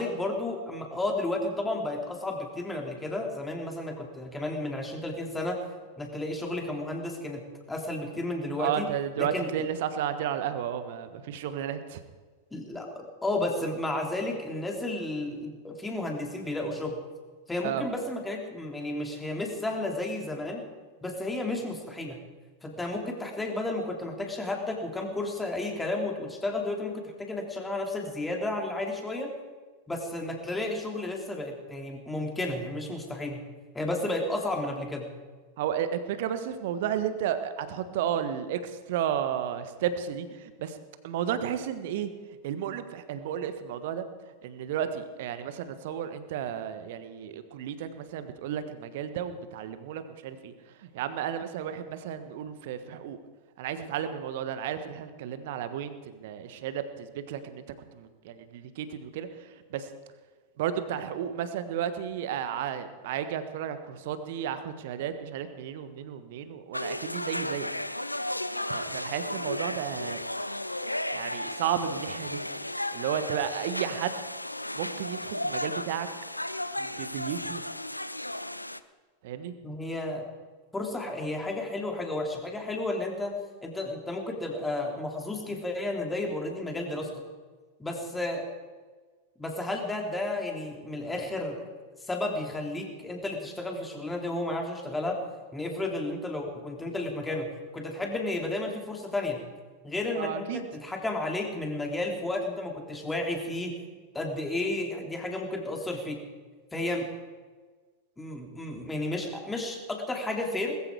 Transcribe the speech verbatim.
برضو اه دلوقتي طبعا بقت اصعب بكتير من قبل كده. زمان مثلا انا كنت كمان من عشرين تلاتين سنه انك تلاقي شغل كمهندس كانت اسهل بكتير من اه دلوقتي. انت دلوقتي لكن تلاقي الناس اصلا قاعدين على القهوه، اه ما- مفيش شغلانات. لا اه بس مع ذلك الناس ال... في مهندسين بيلاقوا شغل، فهي ممكن اه بس ما كانت يعني مش هي مش سهله زي زمان، بس هي مش مستحيله. فانت ممكن تحتاج بدل ما كنت محتاج شهادتك وكام كورس اي كلام وت- وتشتغل، دلوقتي ممكن تحتاج انك تشتغل على نفسك زياده عن العادي شويه، بس انك تلاقي شغل لسه بقت يعني ممكنه مش مستحيله، هي بس بقت اصعب من قبل كده. هو الفكرة بس في موضوع اللي انت هتحط اه الاكسترا ستيبس دي. بس الموضوع تحس ان ايه المقلق في المقلق في الموضوع ده، ان دلوقتي يعني مثلا نتصور انت يعني كليتك مثلا بتقول لك المجال ده وبتعلمه لك ومش عارف ايه. يا عم انا مثلا واحد مثلا نقول في في حقوق، انا عايز اتعلم الموضوع ده. انا عارف ان احنا اتكلمنا على بوينت ان الشهادة بتثبت لك ان انت كنت م- يعني ديديكيتد وكده. بس برضه بتاع الحقوق مثلا دلوقتي آه، ع- عايجي اتفرج على الكورسات دي، اخد شهادات مش عارف منين ومنين ومنين و- وانا اكني زي زيك. ف- فالحاسس الموضوع بقى يعني صعب من الناحيه دي، اللي هو انت بقى اي حد ممكن يدخل في المجال بتاعك ب- باليوتيوب. فاهمني؟ هي فرصة ح- هي حاجة حلوة وحاجة وحشة. حاجة حلوة اللي انت انت انت ممكن تبقى محظوظ كفاية ان ده يبقى اوريدي مجال دراستك، بس بس هل ده ده يعني من الاخر سبب يخليك انت اللي تشتغل في الشغلانه دي وهو ما يعرفش يشتغلها؟ ان افرض اللي انت لو كنت انت اللي في مكانه كنت تحب ان يبقى دايما في فرصه تانية، غير انك اه ممكن اكيد. تتحكم عليك من مجال في وقت انت ما كنتش واعي فيه قد ايه دي حاجه ممكن تاثر فيك. فهي م- م- يعني مش مش اكتر حاجه فير،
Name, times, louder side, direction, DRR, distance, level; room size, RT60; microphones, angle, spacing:
voice 1, 0.0-5.6 6.0-7.4 7.7-8.9 9.2-9.7 12.5-17.0 17.5-20.6 21.0-22.2 22.6-29.3 29.9-33.4 33.7-35.1 79.6-80.3 80.7-87.2 87.8-88.5 89.4-91.7 92.0-95.2 95.5-99.4 99.8-103.8 104.1-106.2 106.7-107.1 108.2-110.8, left 2 dB, 10° left, 2 dB, 2.9 m, -32 dB
voice 2, 8.6-12.0 17.6-17.8 35.6-40.8 41.0-42.1 42.4-44.0 44.4-50.5 50.8-53.2 53.6-57.6 57.9-59.9 60.6-67.7 68.7-70.2 71.1-72.4 72.9-74.2 74.7-76.1 76.8-77.6 79.2-79.5 100.1-100.6, right 9 dB, 50° right, 11 dB, 1.4 m, -33 dB
sound 1, 66.7-78.8, left 1 dB, 85° left, 0.5 m, -34 dB
20.5 x 14.5 x 4.8 m, 1.4 s
figure-of-eight pair, 90°, 0 cm